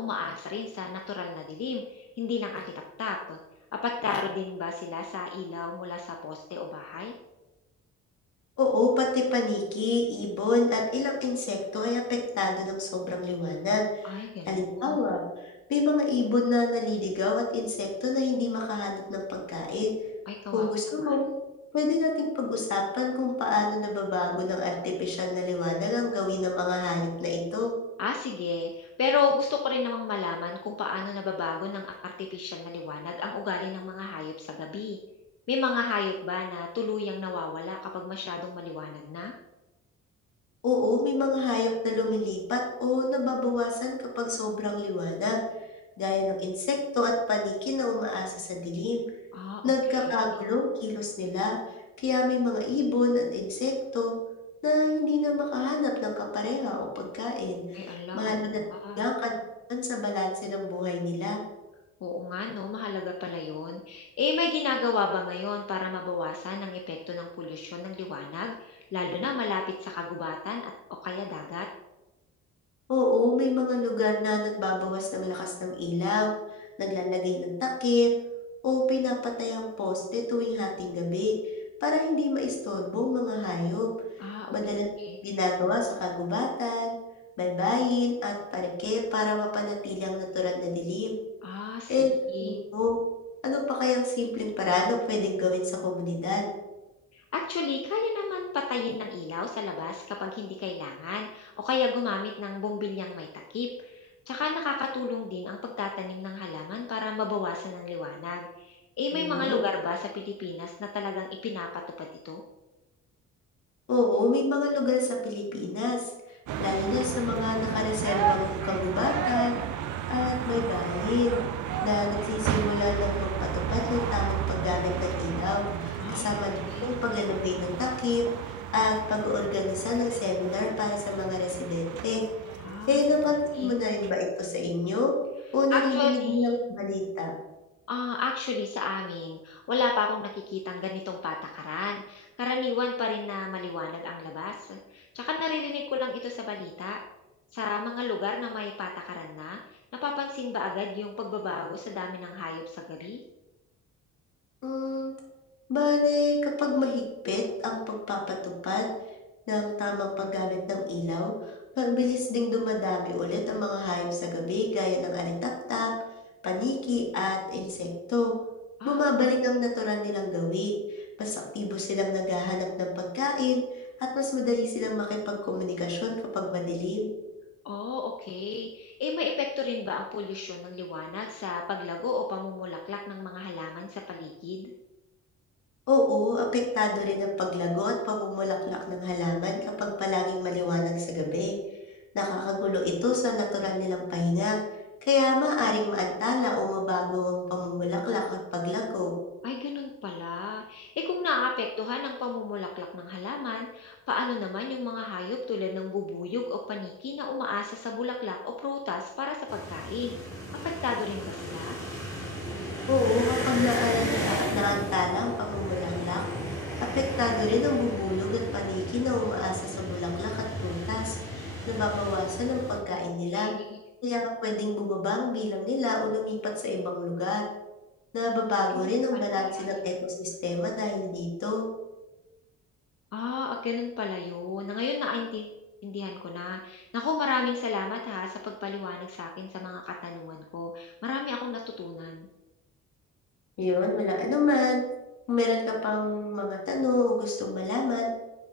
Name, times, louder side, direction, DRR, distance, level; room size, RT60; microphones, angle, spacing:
voice 1, 0.0-2.7 3.0-3.4 3.8-7.1 14.0-15.0 20.3-21.2 28.0-35.0 35.5-39.3 49.3-49.6 50.0-50.1 57.7-58.2 58.7-59.1 62.0-70.7 71.0-71.7 84.2-84.5 85.0-85.2 91.4-92.1 92.3-92.6 97.1-111.7 112.0-112.4 126.0-126.3 126.7-126.9 132.6-133.0 133.5-133.7 135.7-136.5 137.9-147.0 147.5-153.2 168.8-169.0 177.6-184.7 199.4-210.4 210.8-211.8 222.9-223.0 223.3-223.6 228.7-229.7 233.1-235.6 235.8-242.3, left 5 dB, 55° left, 3 dB, 1.0 m, -32 dB
voice 2, 8.6-19.9 20.5-21.3 21.7-27.7 40.6-45.4 46.0-49.0 49.6-54.2 54.6-58.6 59.0-59.4 59.7-61.4 72.9-78.1 78.6-83.9 84.2-84.9 85.2-86.9 87.4-91.2 91.9-92.1 92.4-93.0 93.4-96.5 109.1-109.6 113.9-119.6 120.1-121.4 121.8-132.2 132.5-132.6 132.9-135.1 135.5-137.3 154.6-155.1 155.7-158.9 159.5-165.9 166.4-168.3 168.8-177.1 185.9-191.6 192.1-194.6 195.0-199.1 212.9-216.2 216.8-223.5 224.0-227.5 228.1-231.7 243.6-244.8 245.3-248.1, left 3 dB, 70° left, 0 dB, 2.6 m, -28 dB
Content warning, 116.5-134.1, right 10 dB, 80° right, 0.7 m, -33 dB
sound 1, 209.5-222.8, equal, 10° left, 2.9 m, -34 dB
10.0 x 7.1 x 3.7 m, 1.0 s
cardioid pair, 90°, 30 cm